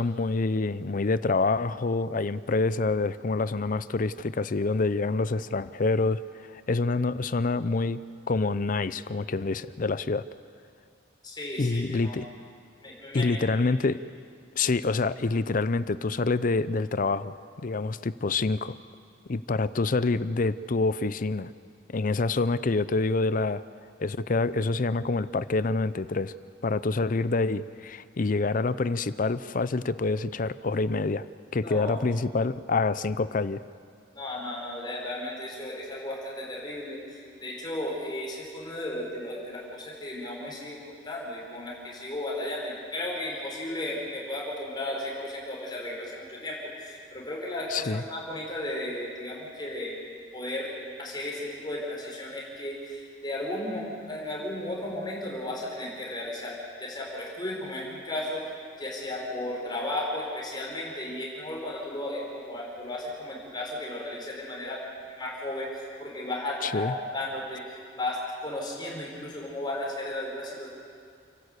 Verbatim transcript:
muy, muy de trabajo, hay empresas, es como la zona más turística, así donde llegan los extranjeros. Es una no- zona muy como nice, como quien dice, de la ciudad. Sí, Y, sí, lite- no, me, me y imagino. literalmente, sí, o sea, y literalmente tú sales de- del trabajo, digamos tipo cinco y para tú salir de tu oficina, en esa zona que yo te digo de la, eso queda, eso se llama como el Parque de la noventa y tres, para tú salir de ahí y llegar a la principal, fácil te puedes echar hora y media, que queda la No. principal a cinco calles. No, no, no, de- realmente eso es algo bastante terrible. De hecho, ese fue una de, los- de, los- de las cosas que aún me siguen costando y con las que sigo batallando. Y creo que imposible me pueda acostumbrar al cien por ciento a pesar de que pase mucho tiempo. Pero creo que las cosas más Sí, bonitas de, digamos que de poder hacer ese tipo de transición es que de algún, mo- en algún u otro momento lo vas a tener que realizar, ya sea por estudios, como es mi caso, ya sea por trabajo especialmente, y es mejor cuando tú lo, eh, cuando lo haces como en tu caso, que lo realices de manera más joven, porque vas a- sí. adaptándote, vas conociendo incluso cómo van a ser algunas situaciones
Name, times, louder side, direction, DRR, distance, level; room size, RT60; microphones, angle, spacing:
voice 1, 0.0-8.0 8.3-10.2 11.6-12.3 13.1-14.0 14.6-17.3 17.6-18.8 19.3-21.5 21.9-23.6 24.0-26.3 26.6-31.2 31.5-33.6 47.7-48.0 66.6-66.9, left 3 dB, 45° left, 15 dB, 0.6 m, -27 dB
voice 2, 11.2-12.2 12.8-13.4 31.6-32.0 34.1-40.8 41.0-50.0 50.3-50.7 51.0-58.5 58.8-64.8 65.2-70.7, left 1 dB, 25° left, -3 dB, 5.0 m, -34 dB
29.5 x 11.5 x 8.3 m, 2.2 s
head